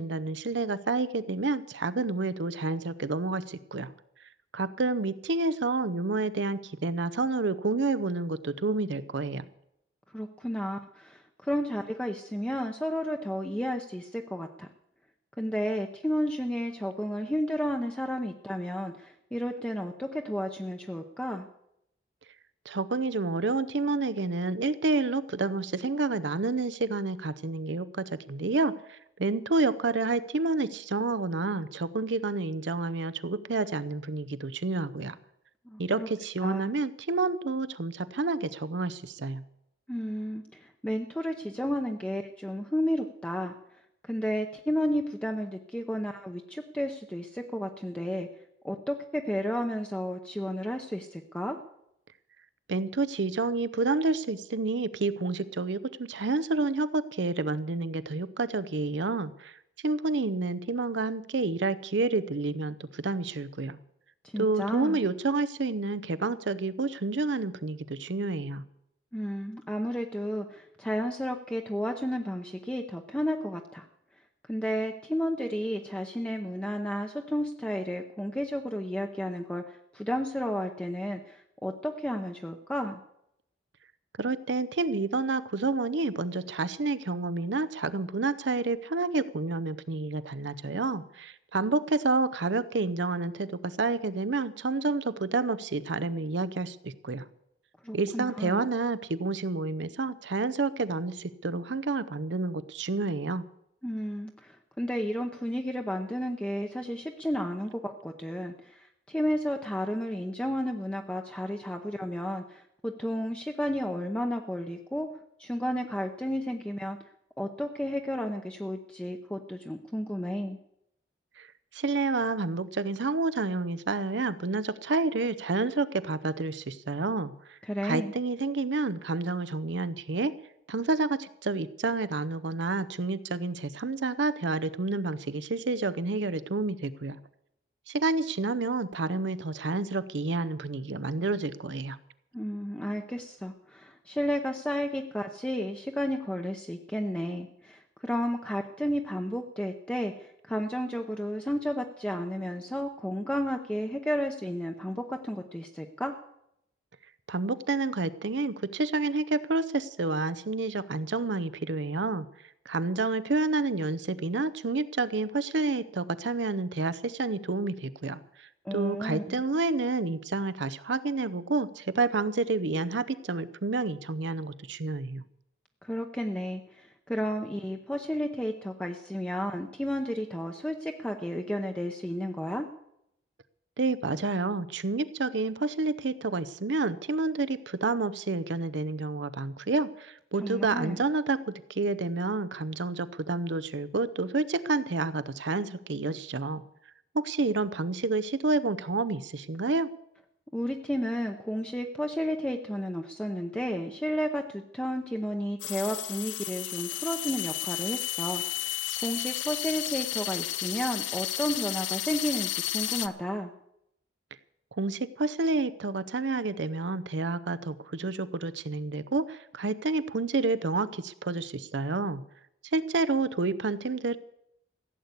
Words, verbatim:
된다는 신뢰가 쌓이게 되면 작은 오해도 자연스럽게 넘어갈 수 있고요. 가끔 미팅에서 유머에 대한 기대나 선호를 공유해 보는 것도 도움이 될 거예요. 그렇구나. 그런 자리가 있으면 서로를 더 이해할 수 있을 것 같아. 근데 팀원 중에 적응을 힘들어하는 사람이 있다면 이럴 때는 어떻게 도와주면 좋을까? 적응이 좀 어려운 팀원에게는 일 대일로 부담 없이 생각을 나누는 시간을 가지는 게 효과적인데요. 멘토 역할을 할 팀원을 지정하거나 적응 기간을 인정하며 조급해하지 않는 분위기도 중요하고요. 아, 이렇게 그렇겠다. 지원하면 팀원도 점차 편하게 적응할 수 있어요. 음, 멘토를 지정하는 게 좀 흥미롭다. 근데 팀원이 부담을 느끼거나 위축될 수도 있을 것 같은데 어떻게 배려하면서 지원을 할 수 있을까? 멘토 지정이 부담될 수 있으니 비공식적이고 좀 자연스러운 협업 기회를 만드는 게 더 효과적이에요. 친분이 있는 팀원과 함께 일할 기회를 늘리면 또 부담이 줄고요. 또 도움을 진짜? 요청할 수 있는 개방적이고 존중하는 분위기도 중요해요. 음, 아무래도 자연스럽게 도와주는 방식이 더 편할 것 같아. 근데 팀원들이 자신의 문화나 소통 스타일을 공개적으로 이야기하는 걸 부담스러워할 때는 어떻게 하면 좋을까? 그럴 땐 팀 리더나 구성원이 먼저 자신의 경험이나 작은 문화 차이를 편하게 공유하면 분위기가 달라져요. 반복해서 가볍게 인정하는 태도가 쌓이게 되면 점점 더 부담 없이 다름을 이야기할 수도 있고요. 일상 그렇구나. 대화나 비공식 모임에서 자연스럽게 나눌 수 있도록 환경을 만드는 것도 중요해요. 음, 근데 이런 분위기를 만드는 게 사실 쉽지는 않은 것 같거든. 팀에서 다름을 인정하는 문화가 자리 잡으려면 보통 시간이 얼마나 걸리고 중간에 갈등이 생기면 어떻게 해결하는 게 좋을지 그것도 좀 궁금해. 신뢰와 반복적인 상호작용이 쌓여야 문화적 차이를 자연스럽게 받아들일 수 있어요. 그래. 갈등이 생기면 감정을 정리한 뒤에 당사자가 직접 입장을 나누거나 중립적인 제삼자가 대화를 돕는 방식이 실질적인 해결에 도움이 되고요. 시간이 지나면 다름을 더 자연스럽게 이해하는 분위기가 만들어질 거예요. 음, 알겠어. 신뢰가 쌓이기까지 시간이 걸릴 수 있겠네. 그럼 갈등이 반복될 때 감정적으로 상처받지 않으면서 건강하게 해결할 수 있는 방법 같은 것도 있을까? 반복되는 갈등엔 구체적인 해결 프로세스와 심리적 안정망이 필요해요. 감정을 표현하는 연습이나 중립적인 퍼실리에이터가 참여하는 대화 세션이 도움이 되고요. 또 오, 갈등 후에는 입장을 다시 확인해보고 재발 방지를 위한 합의점을 분명히 정리하는 것도 중요해요. 그렇겠네. 그럼 이 퍼실리테이터가 있으면 팀원들이 더 솔직하게 의견을 낼 수 있는 거야? 네, 맞아요. 중립적인 퍼실리테이터가 있으면 팀원들이 부담 없이 의견을 내는 경우가 많고요. 모두가 정말? 안전하다고 느끼게 되면 감정적 부담도 줄고 또 솔직한 대화가 더 자연스럽게 이어지죠. 혹시 이런 방식을 시도해 본 경험이 있으신가요? 우리 팀은 공식 퍼실리테이터는 없었는데 신뢰가 두터운 팀원이 대화 분위기를 좀 풀어주는 역할을 했어. 공식 퍼실리테이터가 있으면 어떤 변화가 생기는지 궁금하다. 공식 퍼실리에이터가 참여하게 되면 대화가 더 구조적으로 진행되고 갈등의 본질을 명확히 짚어줄 수 있어요. 실제로 도입한 팀들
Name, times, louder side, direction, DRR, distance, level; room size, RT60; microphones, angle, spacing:
voice 1, 0.0-3.9 4.5-9.4 22.7-35.2 35.8-39.4 52.7-59.5 59.8-63.8 64.4-68.6 84.2-97.2 97.9-103.4 121.4-121.5 121.7-127.6 127.8-130.3 130.7-137.2 137.9-142.0 157.3-162.3 162.7-168.2 168.7-175.2 183.8-196.6 197.1-199.9 214.8-222.2 222.7-224.2, right 3 dB, 75° right, 16 dB, 0.7 m, -29 dB
voice 2, 10.1-14.7 15.4-21.5 35.7-36.1 36.4-36.7 39.9-43.5 44.1-48.3 48.6-51.6 64.2-65.0 69.1-73.9 74.5-83.0 97.8-98.6 103.8-115.1 115.4-117.0 117.4-120.6 127.6-128.1 142.3-156.1 168.6-169.4 175.8-182.7 190.4-191.0 200.5-213.5, equal, 5° left, 3 dB, 0.7 m, -32 dB
sound 1, 205.6-213.1, left 14 dB, 90° left, 0.6 m, -32 dB
15.5 x 8.1 x 8.2 m, 0.79 s
head